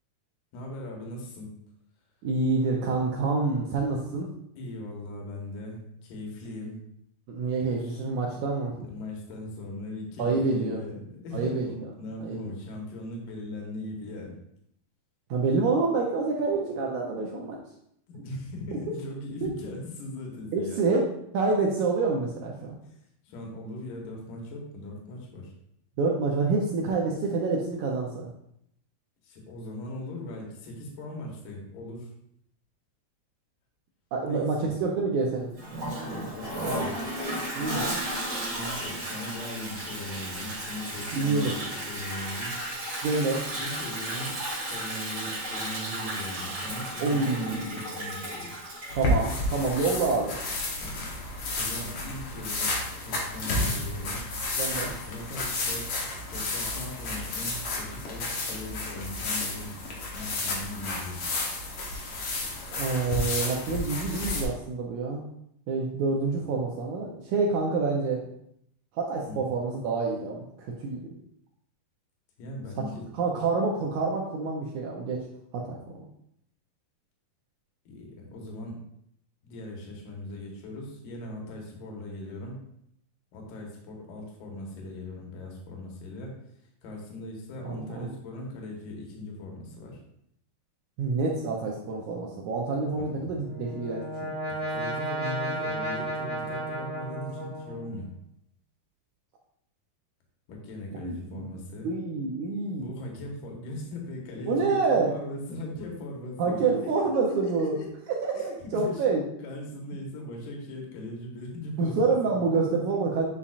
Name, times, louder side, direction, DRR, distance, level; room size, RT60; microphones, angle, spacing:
voice 1, 0.5-1.5 4.6-6.8 7.6-8.0 8.3-14.4 18.1-20.8 23.2-25.5 29.2-32.1 34.3-34.7 36.1-36.9 38.5-42.6 43.5-44.4 44.7-48.5 50.8-51.1 51.6-52.7 53.0-54.3 54.8-56.0 56.3-59.7 60.1-61.2 69.3-69.4 72.4-73.1 77.9-78.8 79.4-82.6 83.3-86.4 86.8-90.0 92.9-93.3 94.5-98.1 100.5-101.9 102.8-107.9 108.3-109.0 109.4-112.5, left 1 dB, 65° left, 0 dB, 2.8 m, -39 dB
voice 2, 2.2-4.3 7.3-8.7 10.2-10.8 11.3-11.7 12.2-12.5 15.3-17.6 19.4-19.5 20.5-21.0 21.3-22.8 26.0-28.3 34.1-35.5 37.5-38.0 41.1-41.5 43.0-43.4 47.0-47.8 49.0-50.3 54.6-54.9 62.7-65.2 65.7-68.2 68.9-71.1 73.1-75.2 75.5-76.0 87.6-88.1 91.0-94.3 100.9-101.4 101.8-102.9 104.5-105.1 106.4-107.8 108.1-109.2 111.8-113.2, right 4 dB, 85° right, -1 dB, 1.7 m, -27 dB
Toilet flush, 35.6-50.2, right 1 dB, 25° right, 2.2 m, -34 dB
sound 1, 48.9-64.4, left 2 dB, 85° left, 1.2 m, -31 dB
Brass instrument, 93.3-98.1, right 1 dB, 20° left, 1.2 m, -33 dB
8.5 x 5.5 x 2.5 m, 0.73 s
omnidirectional pair, 4.4 m